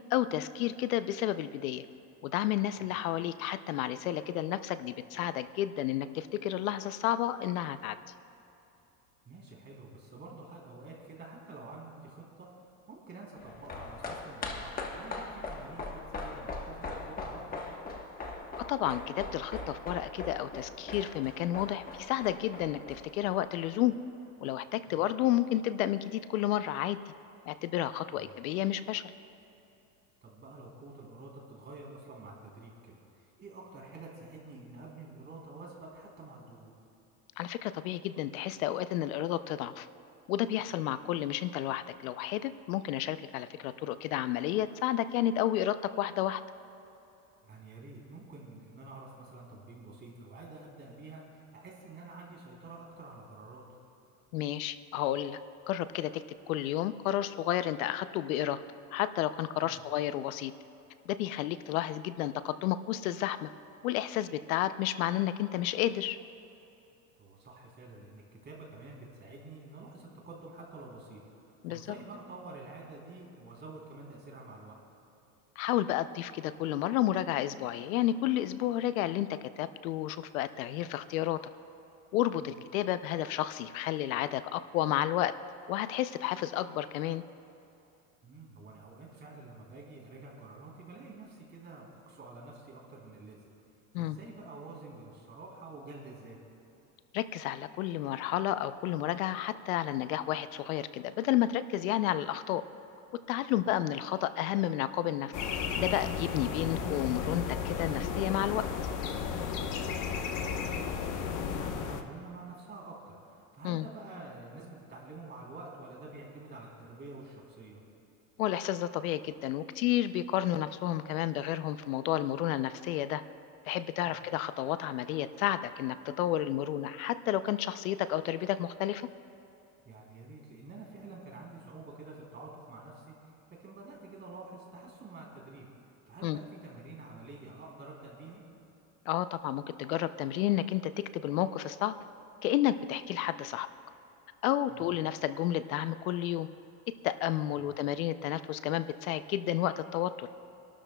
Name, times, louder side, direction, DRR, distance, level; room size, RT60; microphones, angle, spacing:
voice 1, 0.0-1.8 2.2-8.0 18.7-23.9 24.4-27.0 27.5-29.1 37.4-39.9 40.3-46.4 54.3-55.4 55.7-58.6 58.9-60.5 61.1-63.5 63.8-66.2 71.6-71.9 75.6-79.3 79.6-81.4 82.1-85.3 85.7-87.2 93.9-94.2 97.1-102.6 103.3-105.3 105.8-108.7 113.6-113.9 118.4-123.2 123.6-129.1 136.2-136.4 139.1-141.9 142.4-143.7 144.4-146.5 147.0-150.3, left 13 dB, 90° left, 13 dB, 0.6 m, -31 dB
voice 2, 9.2-17.8 24.9-25.0 28.1-28.3 30.2-36.7 47.4-53.6 59.6-59.8 67.2-74.8 82.4-82.5 88.2-93.4 93.9-96.4 103.5-103.6 109.7-117.8 124.0-124.1 129.8-135.7 136.1-138.4 144.7-144.8 147.5-147.7, right 3 dB, 25° right, -2 dB, 3.4 m, -48 dB
sound 1, 13.4-23.9 24.2-24.3, left 3 dB, 20° left, 1.2 m, -41 dB
sound 2, 105.3-112.0, left 6 dB, 50° left, 1.0 m, -34 dB
28.5 x 12.5 x 2.3 m, 2.9 s
supercardioid pair, 120°, 40 cm